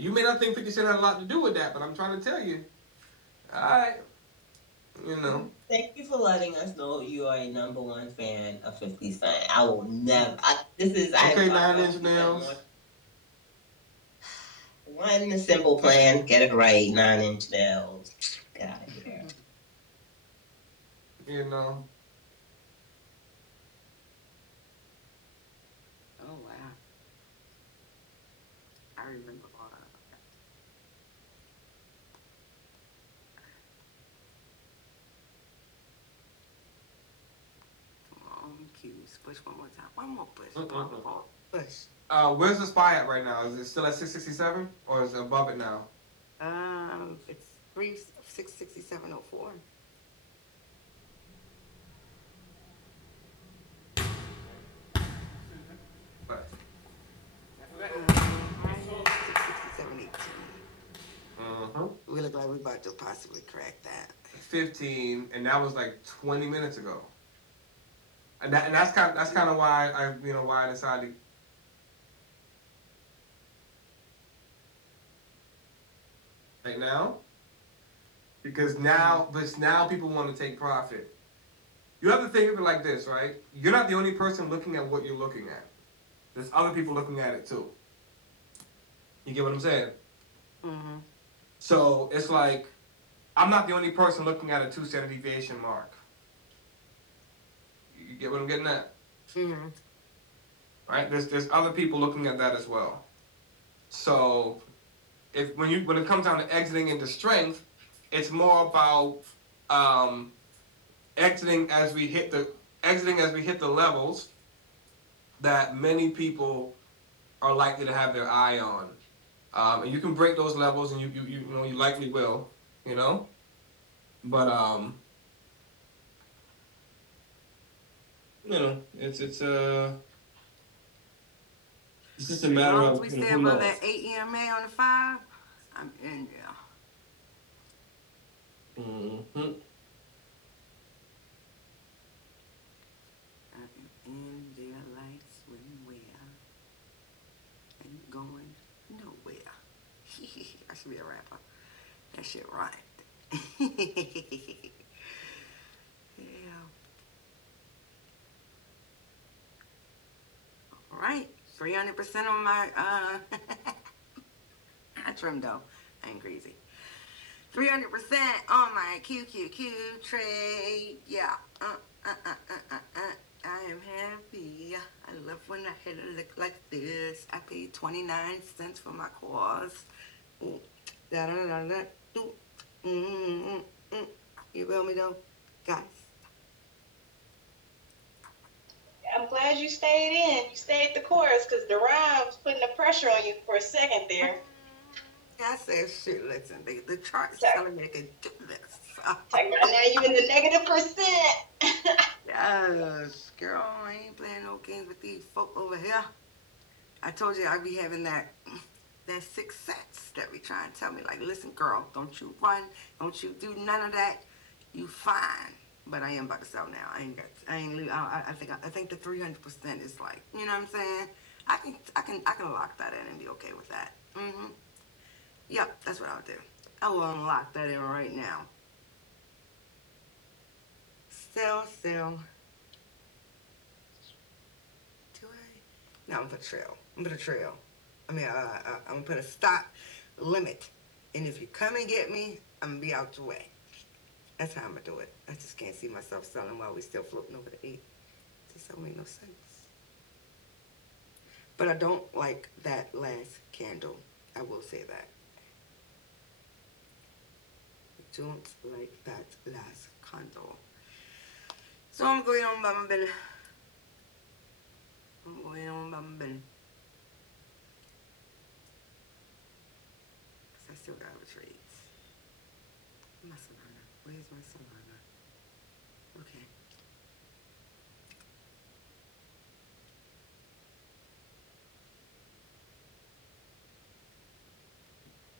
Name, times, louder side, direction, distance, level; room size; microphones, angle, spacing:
voice 1, 0.0-2.6 3.5-4.1 4.9-5.4 11.2-12.6 21.3-21.8 40.5-41.0 42.1-45.8 56.3-56.4 61.4-61.9 64.5-67.1 68.4-71.1 76.6-77.1 78.4-81.0 82.0-85.6 86.3-87.7 89.3-89.9 91.6-92.6 93.4-95.8 98.0-98.8 100.9-103.0 103.9-104.6 105.3-107.6 108.1-109.1 109.7-110.2 111.2-112.5 112.8-114.2 115.4-116.7 117.4-118.9 119.5-122.4 122.8-123.2 124.2-124.9 128.4-130.0 132.2-133.7 138.8-139.5, right 2 dB, 70° right, 3.0 m, -26 dB
voice 2, 5.7-11.8 12.2-12.5 14.2-19.2, left 2 dB, 55° left, 3.4 m, -25 dB
voice 3, 18.9-19.4 26.2-26.7 29.0-29.8 38.2-41.2 41.5-41.9 46.4-47.3 47.8-49.6 57.9-59.4 59.8-60.5 62.1-64.5 69.3-69.4 78.9-79.2 90.6-91.0 99.3-99.7 132.2-135.4 135.7-136.7 143.5-145.2 145.5-146.3 147.8-148.5 148.9-149.6 150.1-151.2 151.7-152.8 153.3-154.4 154.9-155.7 156.2-156.7 160.9-161.3 161.5-163.2 163.5-163.7 164.9-166.4 166.7-171.8 172.0-173.1 173.4-180.6 181.1-181.9 182.1-182.3 182.8-183.6 183.9-184.1 184.5-185.1 185.6-185.9 194.2-194.3 194.6-198.6 198.9-199.2 202.3-206.1 207.0-208.6 209.1-214.2 214.7-215.6 215.9-223.9 224.1-224.5 225.5-226.4 226.8-228.5 231.1-232.3 234.0-234.1 235.2-235.6 236.1-237.6 238.1-240.7 241.1-243.8 244.4-247.8 248.7-249.3 251.3-252.3 252.6-253.3 253.5-254.0 254.3-255.1 258.1-260.6 260.9-261.6 261.9-263.5 265.2-266.4 270.7-271.5 273.2-275.0 276.1-276.5, left 4 dB, 75° left, 1.4 m, -34 dB
sound 1, 51.3-61.6, left 2 dB, 20° left, 2.3 m, -34 dB
voice 4, 189.0-194.3 197.4-197.6 199.3-201.3 201.6-202.1, right 3 dB, 35° right, 2.2 m, -24 dB
18.5 x 6.5 x 2.6 m
head